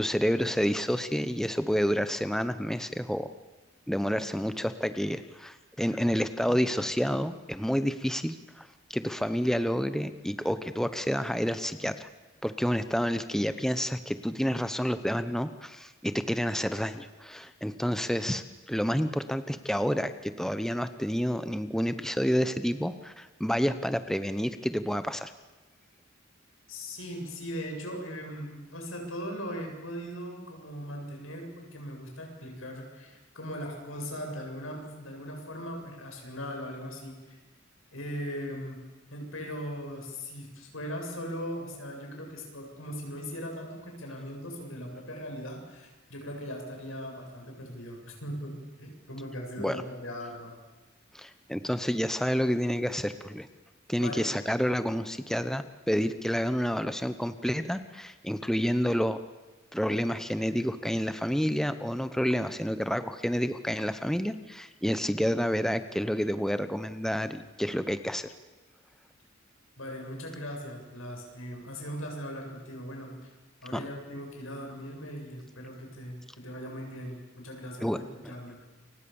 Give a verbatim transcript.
tu cerebro se disocie y eso puede durar semanas, meses o demorarse mucho hasta que en, en el estado disociado es muy difícil que tu familia logre y, o que tú accedas a ir al psiquiatra, porque es un estado en el que ya piensas que tú tienes razón, los demás no, y te quieren hacer daño. Entonces, lo más importante es que ahora que todavía no has tenido ningún episodio de ese tipo, vayas para prevenir que te pueda pasar. Sí, sí, de hecho, eh, o sea, todo lo he podido como mantener porque me gusta explicar como las cosas de alguna, de alguna forma pues, racional o algo así. Eh, pero si fuera solo, o sea, yo creo que es como si no hiciera tanto cuestionamiento sobre la propia realidad, yo creo que ya estaría bastante perdido. Como que hacer bueno, ya... entonces ya sabe lo que tiene que hacer, pues. Tiene que sacarla con un psiquiatra, pedir que le hagan una evaluación completa, incluyendo los problemas genéticos que hay en la familia, o no problemas, sino que rasgos genéticos que hay en la familia, y el psiquiatra verá qué es lo que te puede recomendar y qué es lo que hay que hacer. Vale, muchas gracias. Las, eh, ha sido un placer hablar contigo. Bueno, ahora ah. ya tengo que ir a dormirme y espero que te, que te vaya muy bien. Muchas gracias. Igual.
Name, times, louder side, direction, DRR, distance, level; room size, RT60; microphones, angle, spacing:
voice 1, 0.0-3.3 3.9-12.1 12.4-25.3 49.6-49.8 51.1-53.5 53.9-59.2 59.7-68.3 73.7-73.8 77.8-78.0 78.2-78.3, equal, ahead, 10 dB, 0.9 m, -29 dB
voice 2, 26.7-37.4 37.9-38.8 39.1-50.6 54.0-54.3 69.8-73.2 73.6-78.6, equal, 80° left, 2 dB, 7.7 m, -39 dB
30.0 x 25.5 x 7.2 m, 1.2 s
head